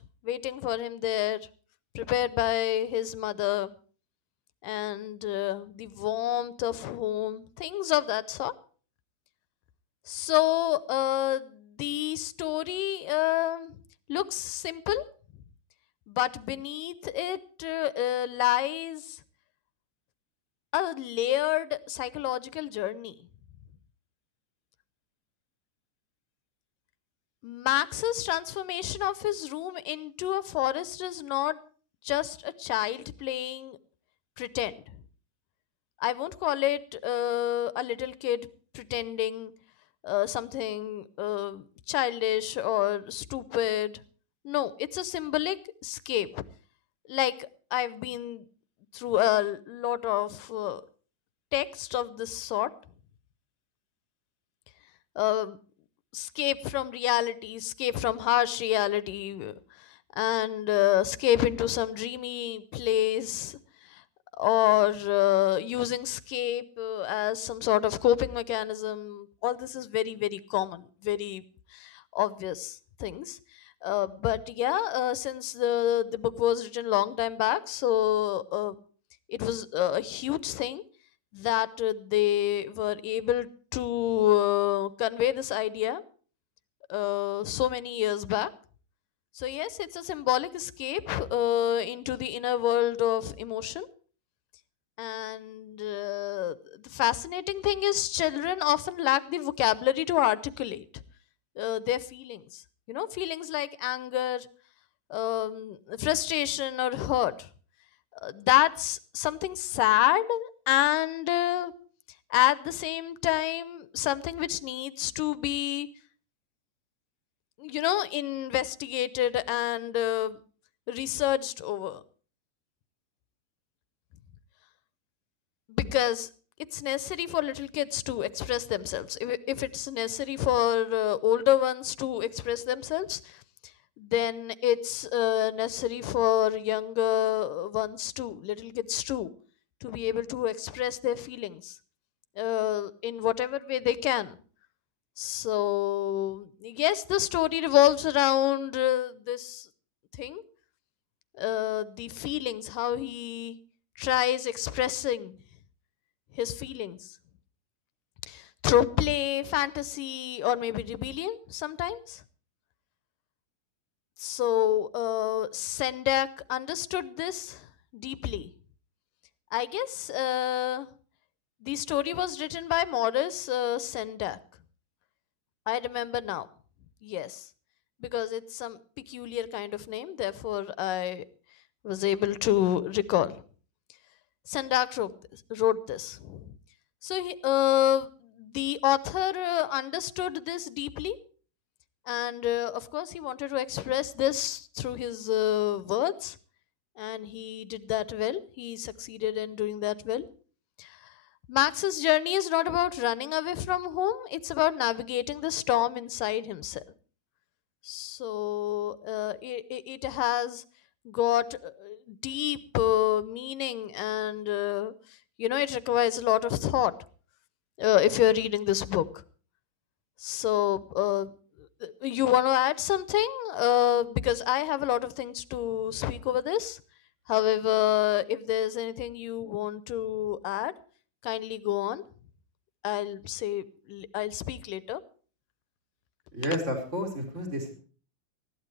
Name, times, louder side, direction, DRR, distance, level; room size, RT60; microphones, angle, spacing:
voice 1, 0.2-1.5 2.0-3.7 4.6-8.5 10.1-13.8 14.1-15.0 16.1-19.2 20.7-23.1 27.4-31.6 32.0-33.8 34.4-34.7 36.0-38.5 38.7-39.5 40.0-44.0 44.5-45.6 45.8-46.4 47.1-48.4 48.9-50.8 51.5-52.7 55.2-55.6 56.1-59.5 60.2-63.6 63.9-64.0 64.4-71.4 71.7-73.4 73.8-78.8 79.3-80.8 81.3-86.0 86.9-88.5 89.4-93.9 95.0-100.9 101.6-102.6 102.9-104.5 105.1-107.5 108.2-111.7 112.3-115.9 117.6-120.4 120.9-122.0 125.7-126.3 126.7-133.4 134.0-139.3 139.8-141.8 142.4-144.4 145.2-149.7 150.2-150.4 151.4-153.6 154.0-155.4 156.3-157.1 158.3-162.2 164.2-167.7 167.9-168.5 169.5-170.9 171.6-174.4 175.7-176.5 177.0-177.5 178.0-178.8 179.1-181.2 181.8-183.4 184.5-186.5 187.0-191.2 192.1-196.4 197.0-200.2 200.8-201.0 201.5-206.8 207.8-210.6 211.1-214.9 215.4-216.9 217.8-219.0 220.2-221.3 221.8-226.8 227.3-230.7 231.2-232.0 232.8-235.0, left 13 dB, 90° left, 16 dB, 2.4 m, -28 dB
voice 2, 236.3-237.7, equal, 20° right, 2 dB, 4.8 m, -31 dB
20.0 x 15.0 x 3.2 m, 0.40 s
omnidirectional pair, 3.7 m